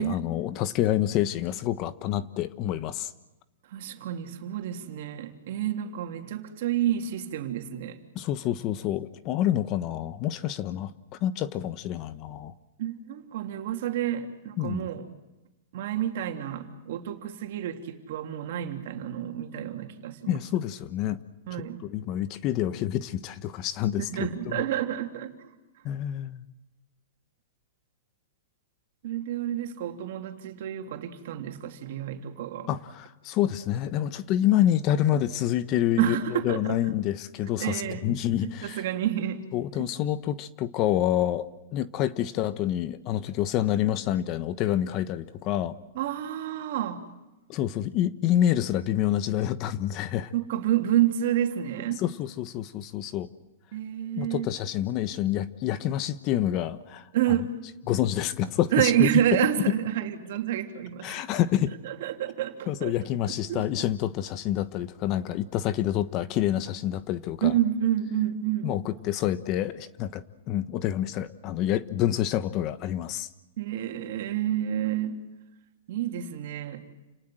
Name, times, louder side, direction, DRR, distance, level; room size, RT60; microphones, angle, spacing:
voice 1, 0.0-3.1 8.1-12.5 14.6-14.8 20.3-21.2 21.5-24.7 25.8-26.4 32.7-38.8 39.5-45.8 47.5-50.3 52.0-53.3 54.2-57.0 57.9-59.1 59.7-59.8 61.0-61.8 62.7-67.5 68.6-73.3, left 12 dB, 35° left, 14 dB, 1.2 m, -27 dB
voice 2, 3.7-8.0 12.8-15.0 15.7-20.4 21.5-21.8 24.0-25.5 29.0-32.7 36.0-36.8 37.6-38.1 38.4-39.4 39.8-39.9 45.9-47.0 50.3-52.0 53.7-54.5 57.1-57.5 58.7-61.1 61.8-62.9 63.5-63.6 67.4-68.8 73.6-75.2 75.9-76.8, right 11 dB, 60° right, 5 dB, 3.2 m, -29 dB
29.5 x 19.0 x 7.8 m, 1.0 s
hypercardioid pair, 140°, 0 cm